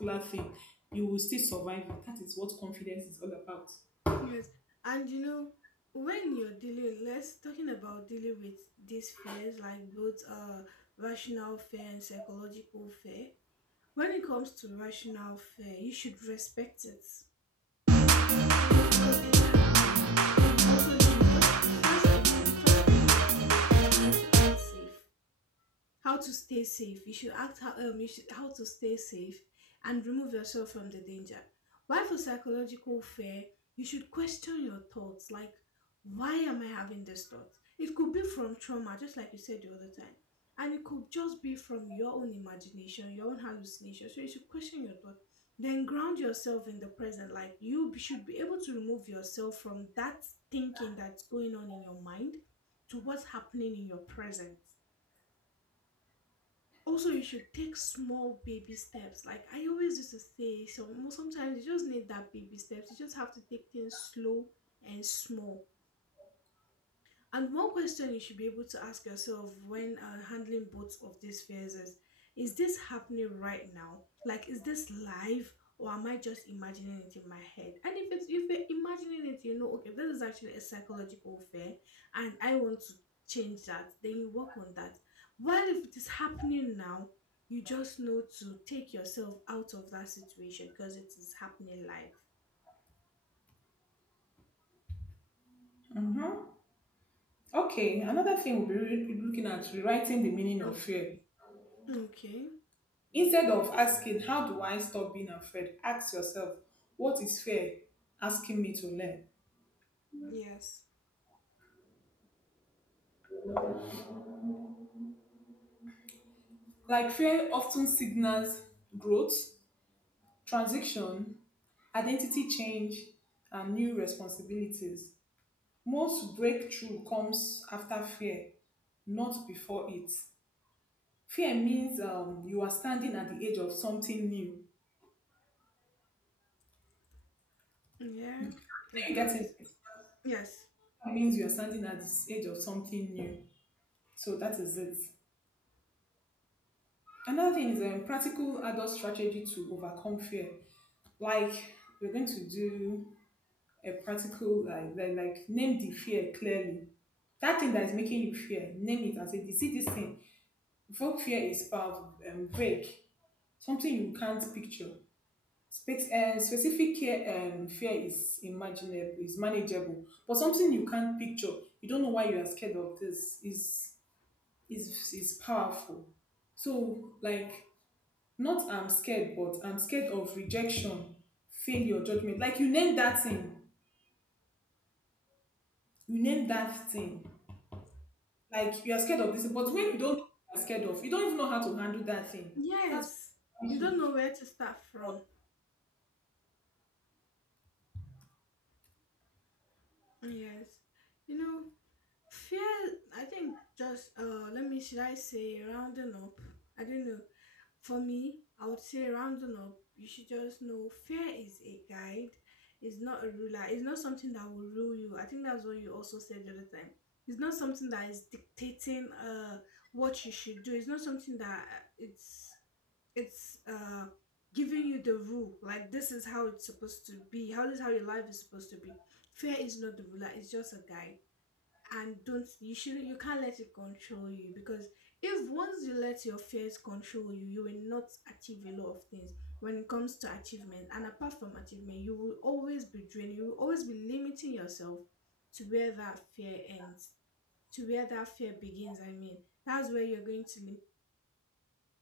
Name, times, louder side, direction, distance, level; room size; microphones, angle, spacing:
voice 1, 0.0-3.8 4.1-4.3 9.2-9.4 51.7-51.8 95.9-96.5 97.5-101.2 101.4-102.0 103.1-106.6 107.0-107.8 108.2-109.2 110.1-110.3 113.3-115.2 115.8-116.2 116.5-119.5 120.5-121.4 121.9-123.1 123.5-125.1 125.9-128.5 129.1-130.2 131.3-134.7 138.4-139.4 139.8-140.1 141.0-143.5 144.2-145.1 147.1-150.7 151.2-153.2 153.8-156.9 157.4-160.2 160.9-163.0 163.6-165.0 165.9-173.9 174.7-176.0 176.6-177.6 178.4-181.2 181.6-183.7 186.1-187.4 187.7-187.9 188.5-190.2 190.5-192.6 192.9-193.0 193.6-193.9 195.0-195.1 198.0-198.2, equal, 5° left, 2.6 m, -34 dB
voice 2, 4.8-5.5 5.9-8.5 8.8-13.3 14.0-17.2 19.0-20.0 20.7-25.0 26.0-31.4 31.9-33.4 33.8-35.5 36.0-37.4 37.8-40.1 40.6-45.1 45.6-50.1 50.5-52.4 52.9-54.6 56.9-64.5 64.8-65.6 67.3-71.9 72.4-74.0 74.2-75.5 75.8-83.0 83.3-84.9 85.2-87.1 87.5-92.1 100.6-100.8 101.9-102.5 110.3-110.8 138.0-138.6 138.9-139.4 140.2-140.6 189.7-190.0 192.6-193.0 193.7-195.2 200.2-200.7 201.3-201.7 202.3-208.3 208.6-212.3 212.8-216.9 217.3-218.2 218.6-222.5 223.2-224.1 224.5-231.1 231.8-234.9 235.2-238.0 238.4-239.3 239.6-245.0 245.5-246.9 247.7-249.4 249.7-250.8, left 2 dB, 65° left, 3.5 m, -38 dB
sound 1, 17.9-24.7, right 3 dB, 75° right, 1.4 m, -24 dB
9.6 x 9.1 x 4.0 m
head